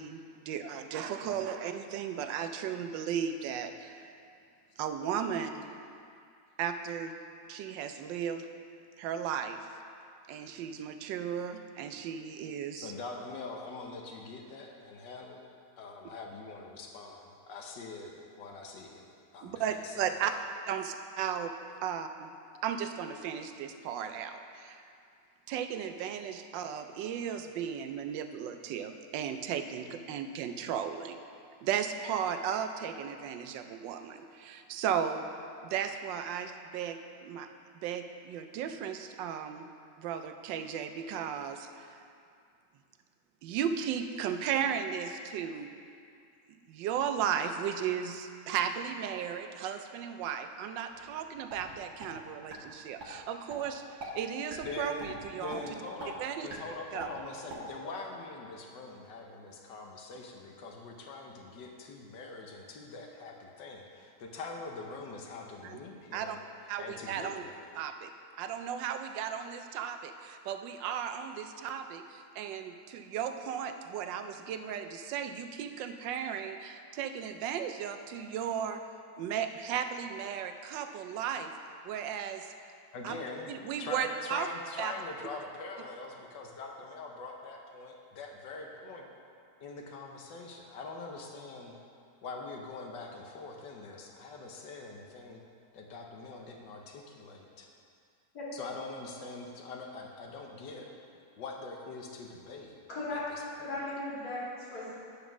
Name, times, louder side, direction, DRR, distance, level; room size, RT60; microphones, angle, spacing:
voice 1, 0.0-4.2 4.8-5.7 6.6-7.1 7.5-8.5 9.0-9.7 10.3-12.9 19.4-20.3 20.7-21.5 21.8-22.3 22.6-24.8 25.5-31.2 31.6-35.3 35.6-37.5 37.8-39.7 40.0-42.0 43.4-45.7 46.5-55.6 56.0-56.5 56.9-57.1 65.6-65.8 66.1-66.4 66.7-67.4 67.7-68.1 68.4-78.8 79.2-81.5 81.8-82.5 83.0-83.2 83.5-84.5 84.8-84.9, right 8 dB, 90° right, 8 dB, 1.3 m, -35 dB
voice 2, 12.8-15.5 15.8-19.0 19.3-20.0 54.6-55.1 55.4-66.4 66.6-67.7 82.9-83.5 83.8-89.1 89.6-91.7 92.2-95.4 95.7-97.7 98.5-100.9 101.4-102.7 103.1-103.8, left 3 dB, 75° left, 1 dB, 1.5 m, -43 dB
sound 1, 50.9-51.6 52.0-52.1 52.5-52.6 53.0-53.1 53.5-53.6 54.0-54.1 54.5-54.7 55.0-55.1 55.5-55.6 56.0-56.1 56.5-56.6 57.0-57.1 57.5-57.6, right 3 dB, 60° right, 1.7 m, -43 dB
voice 3, 102.9-103.2 103.6-104.9, left 2 dB, 55° left, -9 dB, 3.0 m, -37 dB
9.1 x 5.2 x 6.0 m, 2.4 s
omnidirectional pair, 1.9 m